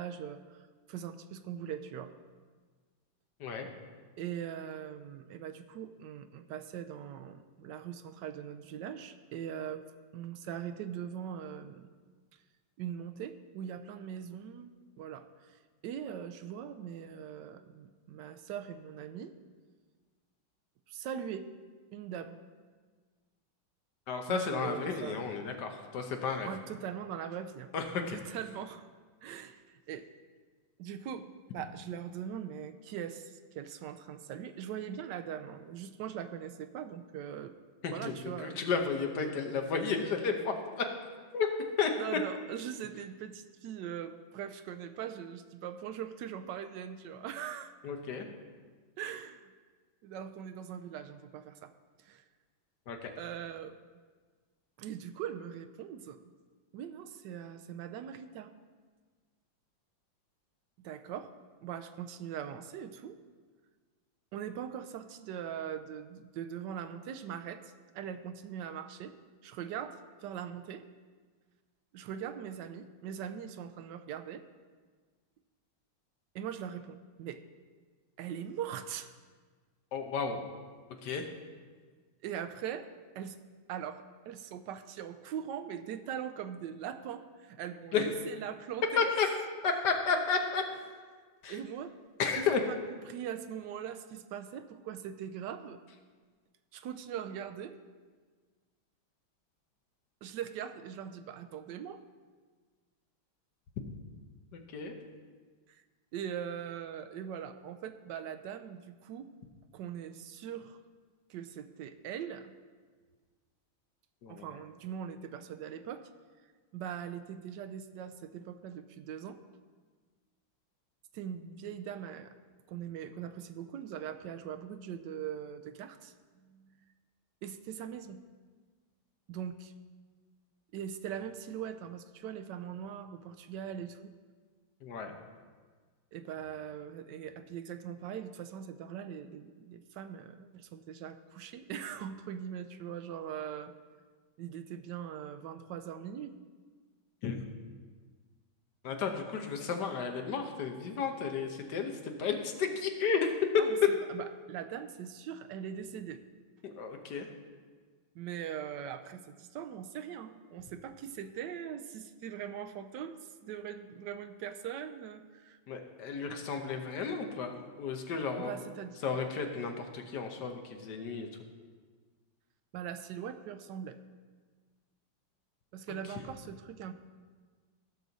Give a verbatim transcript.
Je faisait un petit peu ce qu'on voulait, tu vois? Ouais. Et hem et bah, du coup, on on passait dans la rue centrale de notre village et heu, on s'est arrêté devant, hem, une montée où il y a plein de maisons, voilà et heu, je vois mes, heu, ma sœur et mon amie saluer une dame. Alors ça, c'est dans la vraie vie, hein, on est d'accord. Toi, c'est pas un rêve. Ouais, totalement dans la vraie vie, hein, OK. totalement et du coup, bah, je leur demande: «Mais qui est-ce qu'elles sont en train de saluer?» Je voyais bien la dame, hein, juste moi je la connaissais pas donc heu, voilà, tu vois? Tu la voyais pas qu'elle la voyait, j'allais voir Non, non, juste c'était une petite fille, heu, bref, je connais pas, je je dis pas: «Bonjour», toujours parisienne, tu vois? OK. Alors qu'on est dans un village, hein, faut pas faire ça. OK. Heu et du coup, elles me répondent: «Oui, non, c'est, heu, c'est madame Rita». D'accord, bah, je continue d'avancer et tout. On n'est pas encore sortis de de de devant la montée, je m'arrête. Elle, elle continue à marcher. Je regarde vers la montée. Je regarde mes amis. Mes amis, ils sont en train de me regarder et moi, je leur réponds: «Mais elle est morte!» Oh waouh! OK. Et après, elles s alors, elles sont parties en courant, mais détalant comme des lapins. Elles m'ont laissé la planter et moi, j'ai pas compris à ce moment-là ce qui se passait, pourquoi c'était grave. Je continue à regarder je les regarde et je leur dis: «Bah, attendez-moi» OK. et heu et voilà. En fait, bah, la dame, du coup, qu'on est sûr que c'était elle enfin, Ouais. du moins, on était persuadés à l'époque, bah, elle était déjà décédée à cette époque-là depuis deux ans. C'était une vieille dame, heu, qu'on aimait qu'on appréciait beaucoup. Elle nous avait appris à jouer à beaucoup de jeux de de cartes et c'était sa maison. Donc et c'était la même silhouette, hein, parce que tu vois les femmes en noir au Portugal et tout Ouais. et bah, heu et habillées exactement pareil. De toute façon, à cette heure-là, les les les femmes, heu, elles sont déjà «couchées» entre guillemets, tu vois? Genre, heu, il était bien, heu, vingt-trois heures-minuit. Attends, du coup, je veux savoir, elle est morte, elle est vivante? Elle est c'était elle, c'était pas elle, c'était qui? Ah, on sait pas. Bah, la dame, c'est sûr, elle est décédée. OK. Mais heu, après cette histoire, nous, on sait rien. On sait pas qui c'était, si c'était vraiment un fantôme, si c'était vrai vraiment une personne, heu Mais elle lui ressemblait vraiment ou pas? Ou est-ce que Bah, genre, c'est-à-di ça aurait pu être n'importe qui en soi, vu qu'il faisait nuit et tout? Bah, la silhouette lui ressemblait. Parce qu'elle avait encore OK. ce truc un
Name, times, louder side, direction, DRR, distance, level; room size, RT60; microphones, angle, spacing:
voice 1, 0.0-2.1 4.2-9.9 10.1-11.9 12.8-19.3 20.9-21.5 21.9-22.4 24.3-25.2 26.4-27.7 28.1-28.9 29.2-30.1 30.8-37.5 37.9-38.6 42.0-47.7 49.0-49.5 50.0-51.7 52.0-52.2 53.2-53.8 54.8-56.2 56.7-58.5 60.8-61.3 61.6-63.2 64.3-69.2 69.4-70.8 71.9-74.4 76.3-77.4 78.2-79.1 82.2-82.9 83.1-83.4 83.7-89.3 91.5-91.9 92.4-92.8 93.1-95.8 96.7-97.8 100.2-102.0 105.7-105.8 106.1-109.3 109.7-110.8 111.3-112.5 114.3-116.1 116.7-119.4 121.1-122.3 122.7-126.1 126.4-126.6 127.4-128.2 129.3-129.7 130.7-134.1 136.1-143.7 144.4-146.3 153.6-156.2 158.1-165.6 168.4-169.0 172.7-174.0 175.7-176.9, right 9 dB, 75° right, 9 dB, 1.1 m, -41 dB
voice 2, 24.1-26.5 27.7-28.2 37.8-40.9 41.3-41.5 41.8-41.9 47.8-48.3 52.9-53.1 79.9-80.4 81.0-81.3 87.9-88.1 88.9-89.3 89.6-90.6 91.4-91.6 92.2-92.6 104.5-104.9 114.2-114.6 134.8-135.1 147.2-147.4 148.8-153.6 156.6-157.3 165.7-168.5 169.0-171.3 175.9-176.0, left 5 dB, 60° left, 4 dB, 1.4 m, -32 dB
15.5 x 6.2 x 4.0 m, 1.5 s
omnidirectional pair, 2.3 m